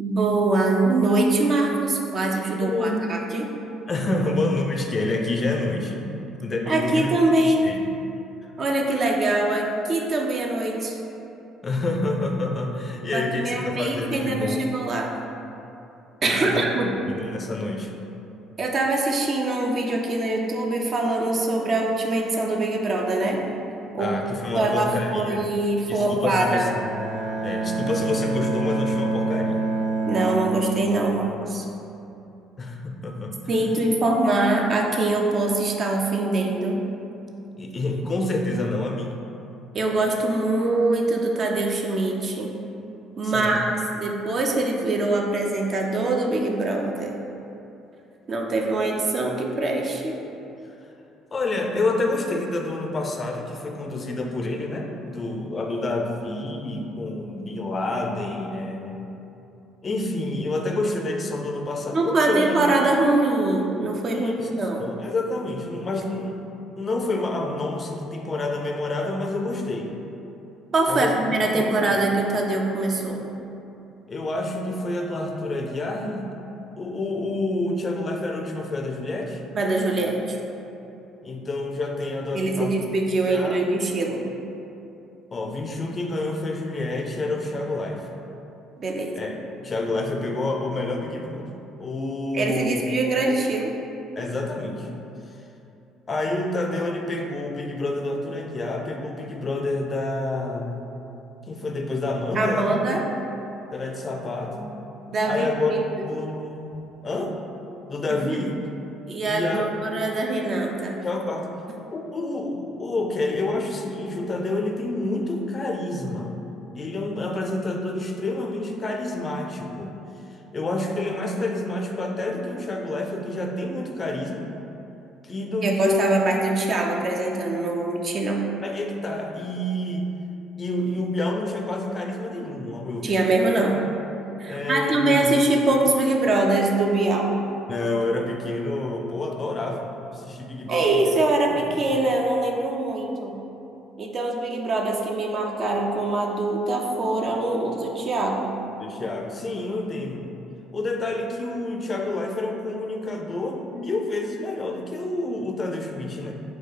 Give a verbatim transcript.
Boa noite, Marcos. Quase te dou boa tarde. Boa noite, Kelly. Aqui já é noite. Não depende Aqui muito do que eu também. esteja. Olha que legal. Aqui também é noite. E aí, Só o que que que você minha tá mente fazendo de ainda não bom? chegou lá. O que que você tá fazendo de bom nessa noite? Eu tava assistindo um vídeo aqui no YouTube falando sobre a última edição do Big Brother, né? Ah, que Como foi uma ela porcaria. foi Desculpa se você, flopada. é, desculpa se você gostou, mas eu achei uma porcaria. Não, não gostei não, Marcos. Sinto informar a quem eu posso estar ofendendo. E, e com certeza não a mim. Eu gosto muito do Tadeu Schmidt, Sim. mas depois que ele virou apresentador do Big Brother, não teve uma edição que preste. Olha, eu até gostei da do ano passado, que foi conduzida por ele, né? Do, a do Davi com Bin Laden, é. Enfim, eu até gostei da edição do ano passado. Não O foi a problema. temporada ruim, não foi Sim, ruim, sim, não. sim, exatamente. Mas não não foi uma, não, assim, temporada memorável, mas eu gostei. Qual foi a Agora, primeira temporada que o Tadeu começou? eu acho que foi a do Arthur Aguiar. O, o, o, o Thiago Leifert era a última, foi a das mulheres. Foi a da Juliette. Então já tem a do Ele se Arthur despediu em Aguiar. grande estilo. Ó, vinte e um quem ganhou foi a Juliette, era o Thiago Leifert. Beleza. É, o Thiago Leifert pegou o melhor Big Brother. Ele se despediu em O... grande estilo. Exatamente. Aí o Tadeu ele pegou o Big Brother do Arthur Aguiar, pegou o Big Brother da. Quem foi depois da Amanda, né? Amanda, Era de sapato. Aí Davi agora do. Hã? Do Davi. e E a. agora da Renata. Que é o quarto. O, o, o Kelly, eu acho o seguinte, o Tadeu ele tem muito carisma. Ele é um apresentador extremamente carismático. Eu acho que ele é mais carismático até do que o Thiago Leifert, que já tem muito carisma. E do Eu gostava que. mais do Thiago apresentando, não vou mentir, não. Aí é que tá. E, e, o- e o Bial não tinha quase carisma nenhum, ao meu Tinha ver. mesmo, não. Mas É, também assisti poucos Big Brothers do Bial. não, eu era pequeno, pô, adorava assistir Big É Brother. isso, eu era pequena, eu não lembro muito. Então, os Big Brothers que me marcaram como adulta foram os do Thiago. Do Thiago. Sim, eu entendo. O detalhe é que o Thiago Leifert é um comunicador mil vezes melhor do que o, o Tadeu Schmidt, né?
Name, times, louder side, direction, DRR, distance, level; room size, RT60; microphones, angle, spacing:
voice 1, 0.0-3.5 6.7-7.7 8.6-11.0 13.1-15.1 16.2-17.0 18.6-23.4 23.9-24.1 24.5-26.6 30.1-31.7 33.5-36.8 39.7-42.5 43.2-47.2 48.3-50.2 61.9-64.8 70.7-73.3 79.5-80.4 82.3-84.2 88.8-89.1 92.3-93.7 102.4-103.0 105.1-106.1 108.1-108.4 109.1-111.0 125.6-128.4 133.0-133.8 134.4-137.4 140.7-143.4 144.0-148.6, right 2 dB, 45° right, 1 dB, 0.5 m, -23 dB
voice 2, 2.6-3.0 3.9-6.0 6.4-7.1 7.6-7.8 8.4-8.5 11.6-14.6 16.3-16.6 17.1-17.9 24.0-25.5 25.9-26.7 27.4-29.6 32.6-33.7 37.6-39.2 43.2-43.6 51.3-59.0 59.8-62.6 64.1-64.5 64.8-66.4 66.8-69.9 70.9-71.2 71.5-71.8 74.1-76.3 76.8-79.4 81.2-82.8 83.3-83.7 85.3-88.0 89.2-92.8 94.2-94.9 96.1-100.7 101.5-102.7 103.7-104.7 105.2-107.3 107.9-108.6 109.3-109.7 111.0-111.5 111.9-116.3 116.7-120.0 120.5-124.5 125.2-126.1 128.6-130.1 130.6-133.2 134.5-135.4 137.7-141.2 141.5-141.6 148.8-150.3 150.7-156.3, left 2 dB, 35° left, 2 dB, 0.5 m, -28 dB
Bowed string instrument, 26.6-31.7, right 3 dB, 70° right, 1.1 m, -27 dB
4.4 x 2.3 x 3.9 m, 2.8 s
hypercardioid pair, 55°, 0 cm